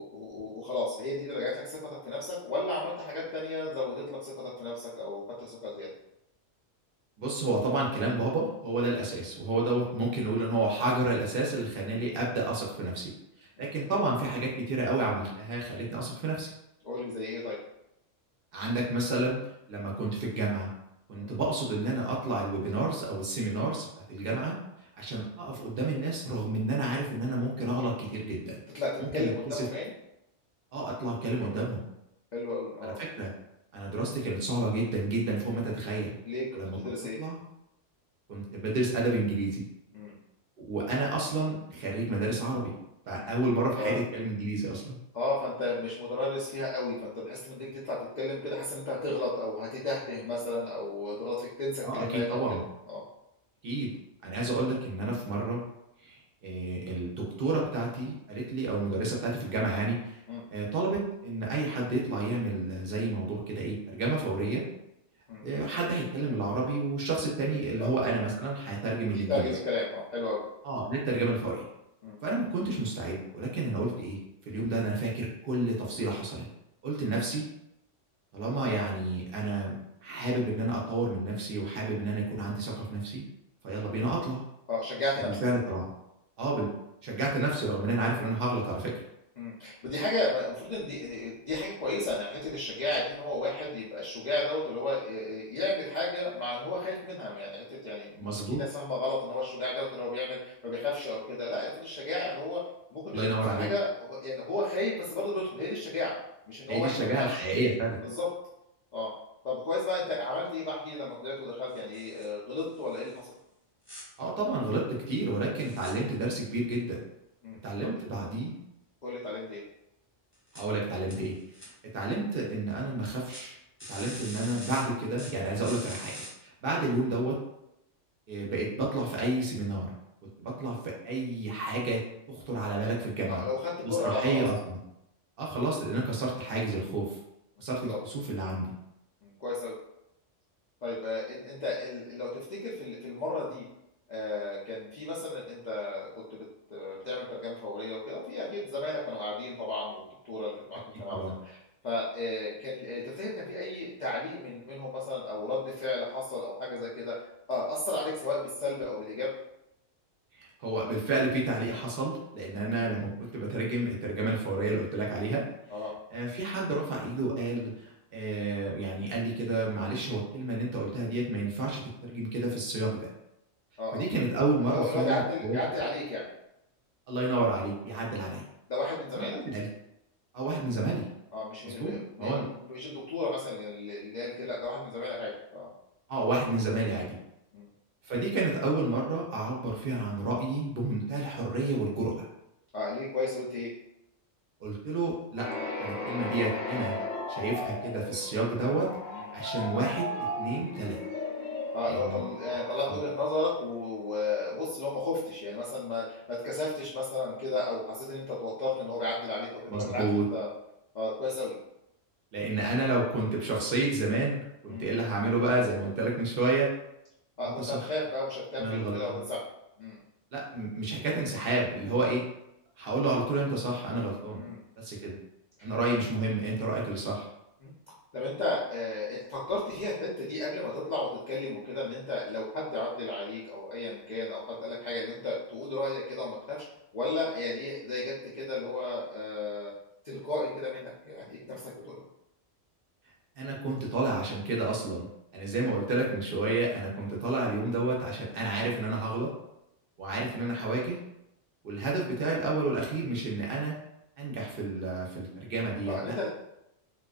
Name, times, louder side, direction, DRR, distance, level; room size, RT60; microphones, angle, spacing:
voice 1, 0.0-5.9 9.8-9.9 13.6-13.7 16.8-17.6 21.1-21.4 28.5-29.9 31.4-31.6 32.3-33.0 36.2-37.2 39.9-40.1 43.2-43.3 43.8-44.0 45.1-52.6 52.9-53.0 60.3-60.4 65.3-65.4 67.8-67.9 69.1-70.4 72.0-72.2 77.0-77.2 84.7-85.4 89.4-102.6 102.9-103.2 103.5-106.2 106.5-107.4 108.0-108.3 108.9-109.1 109.4-113.3 117.4-117.6 117.8-118.0 119.0-119.6 133.3-134.4 137.9-138.0 139.2-139.7 140.8-143.6 144.1-146.4 146.7-151.6 151.8-157.1 157.5-159.3 165.7-165.9 173.8-174.0 174.6-176.2 178.1-178.2 178.7-179.4 181.3-185.7 187.5-187.7 192.7-193.7 199.1-199.3 201.7-210.5 210.9-211.5 214.7-214.9 217.4-219.4 219.8-220.0 224.3-224.6 225.6-225.7 227.6-227.7 228.1-236.6 236.9-239.7 240.0-242.0 255.9-256.3, left 2 dB, 70° left, -6 dB, 0.4 m, -33 dB
voice 2, 7.2-13.1 13.4-16.5 18.5-19.4 19.7-20.7 21.1-24.6 25.0-28.6 29.0-29.6 30.7-31.9 32.8-33.3 33.7-36.1 36.5-36.8 37.2-37.4 38.3-39.6 40.6-42.7 43.1-45.0 51.8-52.6 53.6-53.9 54.2-55.6 56.0-60.2 60.5-64.7 65.4-69.5 70.6-71.6 72.2-74.2 74.5-76.5 76.8-77.5 78.3-83.2 83.6-84.4 85.2-85.9 86.4-86.7 87.0-88.9 98.2-98.6 103.1-103.7 106.7-108.0 114.2-117.0 117.6-118.6 120.5-121.3 121.6-123.6 123.9-127.4 128.3-129.9 130.2-132.0 132.3-133.4 133.8-134.8 135.4-137.2 137.6-138.7 151.1-151.3 160.3-165.4 166.1-173.0 173.9-175.6 177.1-178.4 179.1-179.7 180.3-181.1 181.6-182.4 186.1-187.2 188.0-192.3 194.6-195.5 195.8-197.0 197.3-199.0 199.3-200.1 200.4-201.0 201.9-202.2 202.8-203.0 209.7-210.3 212.3-216.7 217.4-217.8 218.6-219.2 220.3-222.3 222.8-224.4 224.8-225.2 225.6-227.3 243.4-245.1 245.3-249.3 250.0-251.0 251.6-253.8 254.2-256.1, right 2 dB, 60° right, -3 dB, 0.6 m, -30 dB
sound 1, 111.7-112.2 112.6-113.2 113.8-114.0 115.5-115.9 120.3-120.6 121.1-121.6 123.0-123.4 123.8-124.8 125.2-126.3, equal, 10° left, 0.7 m, -44 dB
smashing piano jump scare, 195.4-204.1, left 2 dB, 90° left, 1.0 m, -36 dB
2.3 x 2.3 x 2.3 m, 0.84 s
omnidirectional pair, 1.3 m